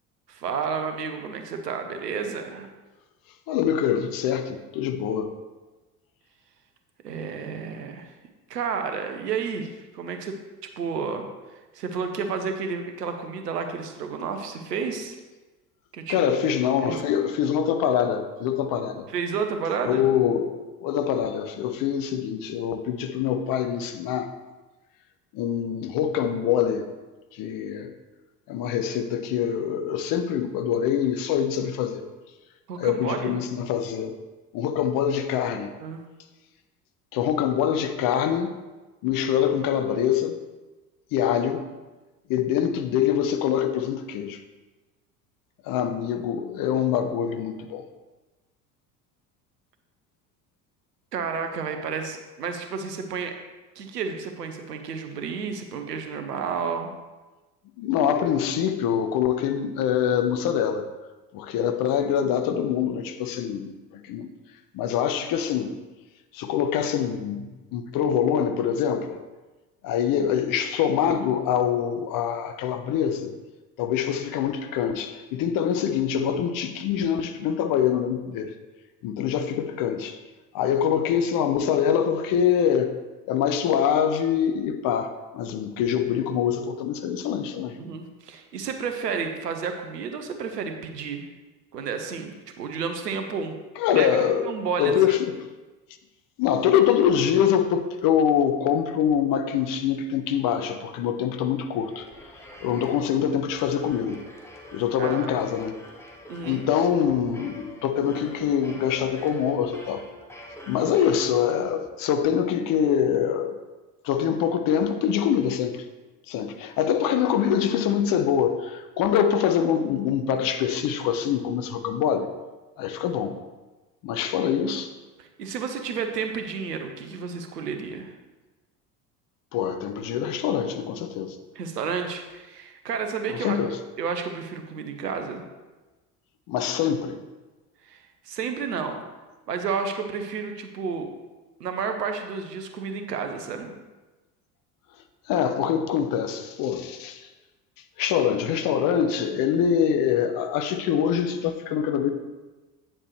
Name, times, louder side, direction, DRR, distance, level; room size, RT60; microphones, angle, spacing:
voice 1, 0.3-2.7 7.0-8.1 8.5-10.4 10.8-15.2 15.9-16.3 16.8-17.0 19.1-20.1 32.7-33.4 35.8-36.0 51.1-53.3 53.8-56.9 87.8-91.2 91.7-93.5 93.9-94.1 94.4-95.2 105.0-105.3 106.3-106.6 125.2-128.1 131.5-133.6 134.0-135.4 137.8-139.0 139.5-141.1 141.6-143.8, right 5 dB, 80° right, 6 dB, 1.0 m, -31 dB
voice 2, 3.5-5.3 16.1-19.1 19.9-24.3 25.3-26.9 27.3-27.9 28.5-32.0 32.8-34.2 34.5-35.7 37.1-38.5 39.0-40.4 41.1-41.7 42.3-44.4 45.7-47.8 57.8-60.9 61.3-64.3 64.7-65.7 66.3-69.2 69.8-73.3 73.8-78.5 79.0-80.2 80.5-82.9 83.3-87.7 93.8-94.5 94.8-95.3 96.4-102.1 102.6-104.2 104.7-105.8 106.4-110.1 110.7-113.6 114.0-115.8 116.3-122.3 122.8-123.4 124.0-124.9 129.5-131.4 133.3-133.7 136.5-137.2 145.3-147.3 148.0-152.1, left 8 dB, 45° left, 8 dB, 0.8 m, -24 dB
sound 1, 101.5-111.9, equal, 5° left, 1.2 m, -46 dB
8.9 x 7.5 x 3.2 m, 1.2 s
figure-of-eight pair, 65°, 48 cm